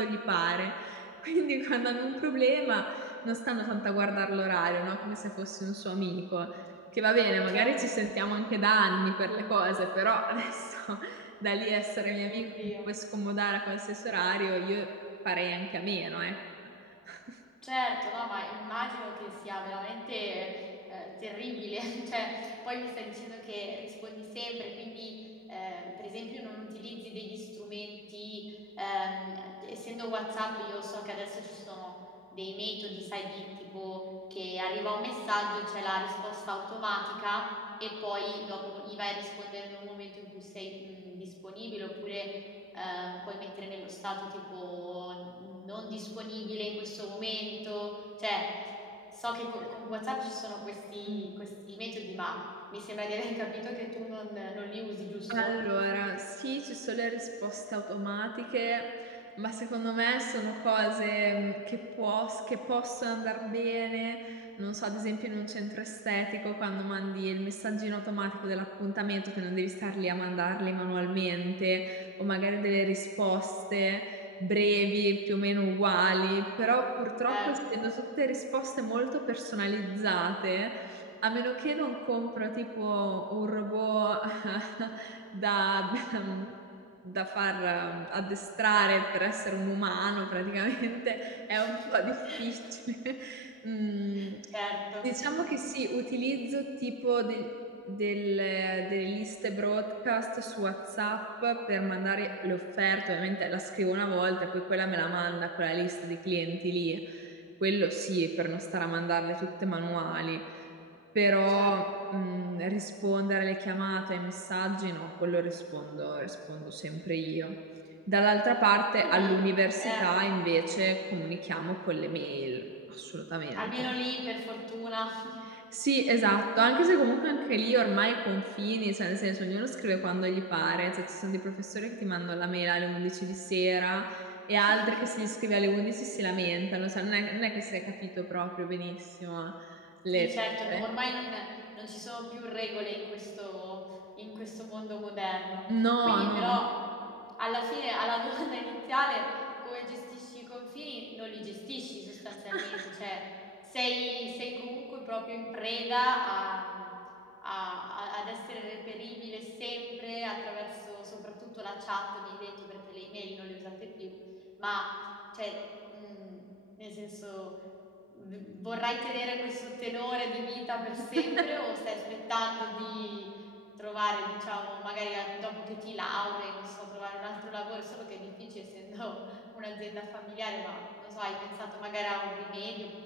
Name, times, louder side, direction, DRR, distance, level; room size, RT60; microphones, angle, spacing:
voice 1, 0.0-6.6 6.9-14.9 15.2-16.3 17.1-17.4 51.1-51.3 55.3-86.5 87.0-94.4 95.0-97.5 97.9-110.7 111.1-111.8 112.1-117.5 118.1-123.9 125.5-139.8 140.0-140.3 140.6-140.9 145.7-146.6 152.5-152.9 171.2-171.5, right 3 dB, 45° right, 6 dB, 0.9 m, -30 dB
voice 2, 12.3-12.8 17.6-25.1 25.5-28.4 28.8-31.9 32.3-33.5 33.7-34.0 34.3-37.4 37.8-42.3 42.7-47.9 48.2-48.4 49.1-52.3 52.7-55.5 77.3-77.7 91.6-91.7 92.3-92.7 94.1-95.3 111.5-111.7 112.0-112.1 119.0-119.4 119.8-120.0 123.5-125.3 140.1-141.4 141.8-145.6 146.1-146.7 147.4-153.2 153.7-156.9 157.4-163.7 164.0-164.1 164.6-164.9 165.3-165.6 165.9-166.4 166.8-167.5 168.1-173.3 173.8-178.3 178.5-182.9, left 1 dB, 5° left, -4 dB, 4.2 m, -37 dB
22.5 x 21.5 x 7.0 m, 2.9 s
head